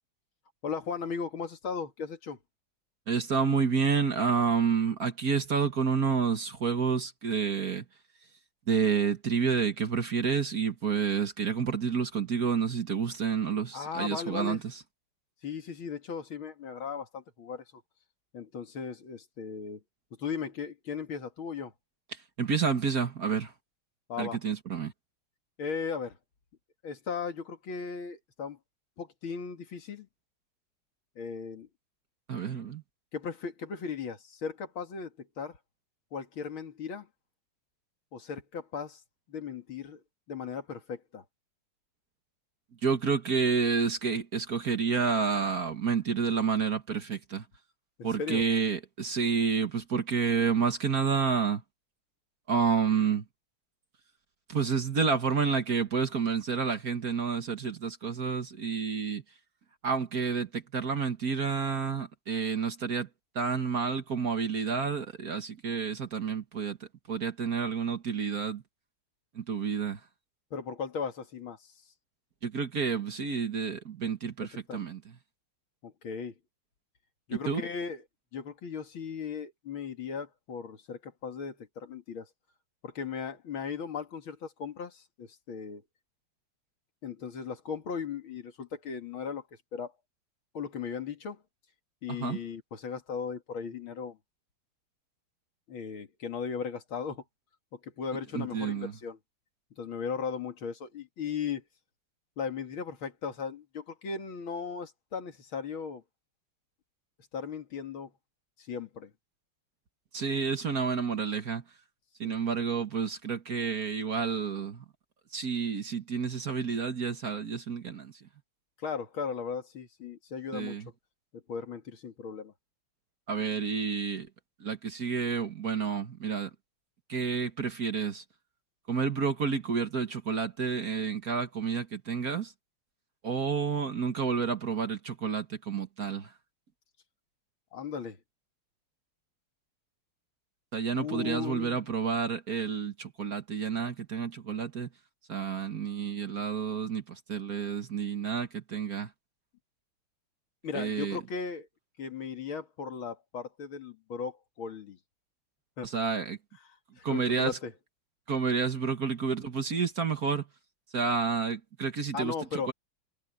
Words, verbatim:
Hola Juan, amigo, ¿cómo has estado? ¿Qué has hecho? He estado muy bien. Am, aquí he estado con unos juegos de, de trivia de qué prefieres y pues quería compartirlos contigo. No sé si te gusten o los Ah, hayas vale, jugado vale. antes. Sí, sí, sí, de hecho sí me, me agrada bastante jugar eso. Entonces, este, pues tú dime, ¿qué- ¿quién empieza, tú o yo? Empieza, empieza. A ver, a Va, ver qué va. tienes para mí. Eh, a ver, esta yo creo que está un poquitín difícil. Eh, A ver, a ver. ¿qué prefi- ¿qué preferirías? ¿Ser capaz de detectar cualquier mentira o ser capaz de mentir de manera perfecta? Yo creo que es que escogería mentir de la manera perfecta. ¿En serio? Porque, sí, pues porque más que nada, pues es de la forma en la que puedes convencer a la gente, ¿no? De hacer ciertas cosas y aunque detectar la mentira eh, no estaría tan mal como habilidad, eh, así que esa también podría, te- podría tener alguna utilidad en tu vida. ¿Pero por cuál te vas así más Yo creo que pues, sí, de mentir perfecta? perfectamente. Ok. Yo ¿Y creo tú? que, yo creo que yo sí eh, me iría por ser capaz de detectar mentiras, porque me ha, me ha ido mal con ciertas compras, este, entonces las compro y, y resulta que no era lo que esperaba o lo que me habían dicho Ajá. y pues he gastado ahí por ahí dinero eh, que no debía haber gastado o que pude haber hecho una mejor Entiendo. inversión. Entonces me hubiera ahorrado mucho eso. Y, y la de mentira perfecta, o sea, yo creo que no es tan necesario estar mintiendo siempre. Sí, es una buena moraleja. Sin Sí. embargo, pues creo que igual si, si tienes esa habilidad ya es, al- ya es una ganancia. Claro, claro, la verdad sí, sí, sí ayuda Sí. mucho el poder mentir sin problema. A ver, y la que sigue, bueno, mira, ¿qué prefieres? ¿Comer brócoli cubierto de chocolate en cada comida que tengas? ¿O nunca volver a probar el chocolate como tal? Ándale. O sea, ya no podrías volver a Uy, probar el chocolate, ya nada que tenga chocolate. O sea, ni helados, ni pasteles, ni nada que tenga. mira, yo creo eh, que, que me iría por la parte del brócoli o sea, eh, con el comerías, chocolate. comerías brócoli cubierto. Pues sí, está mejor. O sea, creo que si te Ah, gusta no, el pero chocolate.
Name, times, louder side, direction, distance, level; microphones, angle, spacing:
voice 1, 0.6-2.4 13.7-14.6 15.4-17.8 18.3-19.8 20.2-21.7 24.1-24.4 25.6-26.2 26.8-28.6 29.0-30.1 31.2-31.7 33.1-35.6 36.1-37.1 38.1-39.0 39.3-40.0 40.3-41.2 48.0-48.4 70.5-71.7 74.7-74.8 75.8-76.3 77.3-78.0 78.3-82.3 82.8-85.8 87.0-89.4 89.7-89.9 90.5-91.4 92.0-94.2 95.7-97.2 97.7-99.2 99.8-101.6 102.4-106.0 107.3-108.1 108.6-109.1 112.2-112.4 118.8-120.8 121.3-122.5 137.7-138.2 140.9-141.9 150.6-151.7 152.0-155.0 155.8-155.9 157.0-157.7 162.1-162.7, left 6 dB, 70° left, 2.8 m, -37 dB
voice 2, 3.1-7.9 8.7-14.8 22.1-23.5 24.2-24.9 32.3-32.8 42.8-47.5 48.0-51.6 52.5-53.3 54.5-59.2 59.8-63.1 63.4-68.6 69.3-70.0 72.4-75.0 77.3-77.6 92.1-92.4 98.3-99.0 110.1-111.6 112.2-114.8 115.3-118.1 120.5-120.9 123.3-124.3 124.6-126.5 127.1-128.2 128.9-132.5 133.2-136.3 140.7-144.9 145.3-149.1 150.7-151.2 155.8-156.4 157.0-157.6 158.3-160.5 160.9-162.7, right 6 dB, 45° right, 1.8 m, -29 dB
omnidirectional pair, 2.4 m